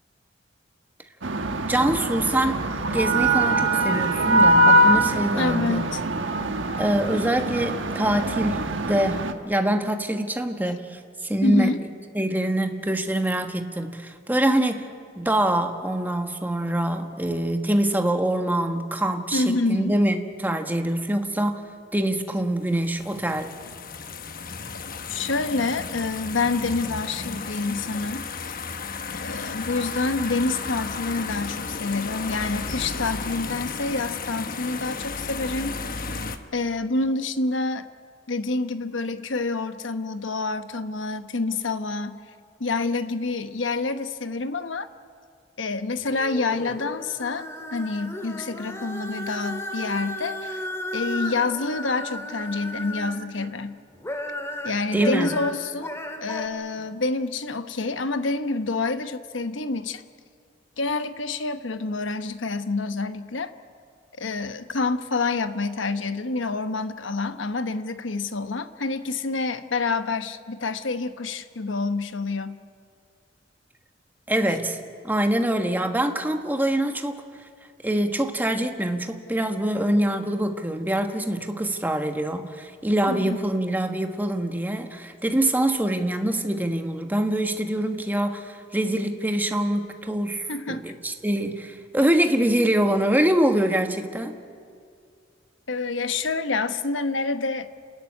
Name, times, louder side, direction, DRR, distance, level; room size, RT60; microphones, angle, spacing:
sound 1, 1.2-9.3, right 1 dB, 80° right, 1.4 m, -22 dB
voice 1, 1.7-5.8 6.8-11.8 12.1-14.9 15.2-21.6 21.9-23.5 54.9-55.4 74.3-74.8 75.0-77.2 77.8-94.4, right 1 dB, 10° right, 5 dB, 1.4 m, -24 dB
voice 2, 5.4-6.0 11.4-11.8 19.3-20.0 25.1-28.6 29.1-35.8 36.5-37.8 38.3-42.2 42.6-44.9 45.6-50.6 50.9-53.7 54.6-55.9 56.2-60.0 60.8-63.5 64.2-72.6 83.1-83.4 90.5-90.8 95.7-97.7, left 3 dB, 80° left, 10 dB, 1.1 m, -27 dB
sound 2, 22.7-36.4, left 4 dB, 50° left, 1.2 m, -34 dB
sound 3, 46.0-53.5 53.9-56.5, left 1 dB, 15° left, 2.1 m, -34 dB
30.0 x 14.0 x 9.7 m, 2.3 s
head